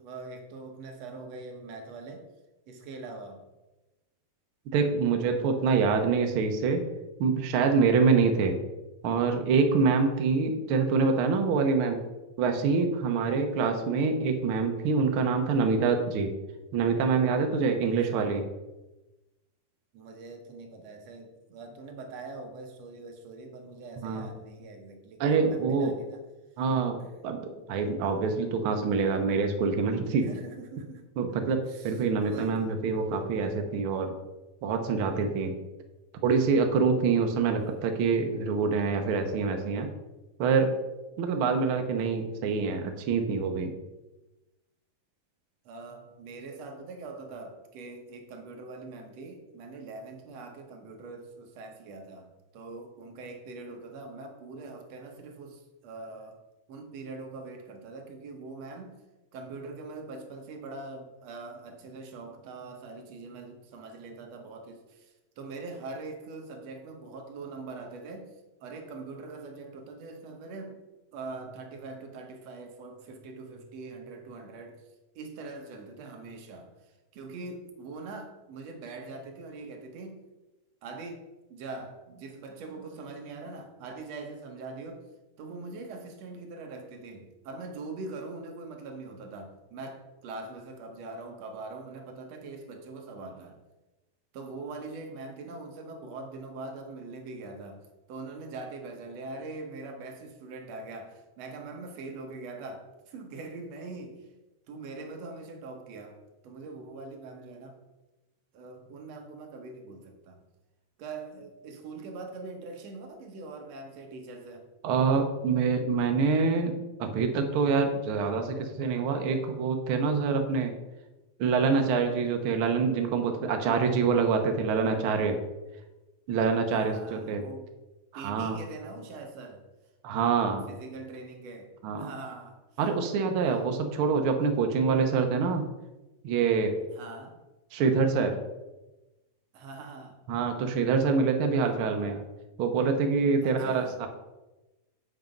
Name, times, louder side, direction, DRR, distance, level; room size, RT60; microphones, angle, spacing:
voice 1, 0.0-2.3 2.7-3.5 8.3-8.6 17.9-18.3 19.9-26.2 27.0-27.2 30.1-31.1 31.7-32.7 37.6-37.9 41.6-41.9 45.7-56.4 56.7-59.0 59.3-70.8 71.1-74.9 75.2-80.2 80.8-85.1 85.4-93.6 94.3-104.3 104.7-107.8 108.5-110.4 111.0-114.7 126.7-127.7 128.1-129.7 130.7-132.6 136.9-137.4 139.5-140.2 141.6-141.8 143.4-144.0, right 3 dB, 65° right, 4 dB, 2.0 m, -43 dB
voice 2, 4.7-6.8 7.2-8.5 9.0-12.0 12.4-16.3 16.7-18.4 24.0-24.3 25.2-25.9 26.6-27.0 27.2-30.3 31.2-34.1 34.6-35.5 36.2-39.9 40.4-40.7 41.2-43.7 114.8-120.7 121.4-125.4 126.3-127.4 128.1-128.6 130.0-130.6 131.8-132.1 132.8-135.6 136.2-136.7 137.7-138.3 140.3-142.2 142.6-144.1, right 5 dB, 85° right, 5 dB, 1.1 m, -26 dB
7.9 x 5.9 x 5.2 m, 1.1 s
omnidirectional pair, 3.6 m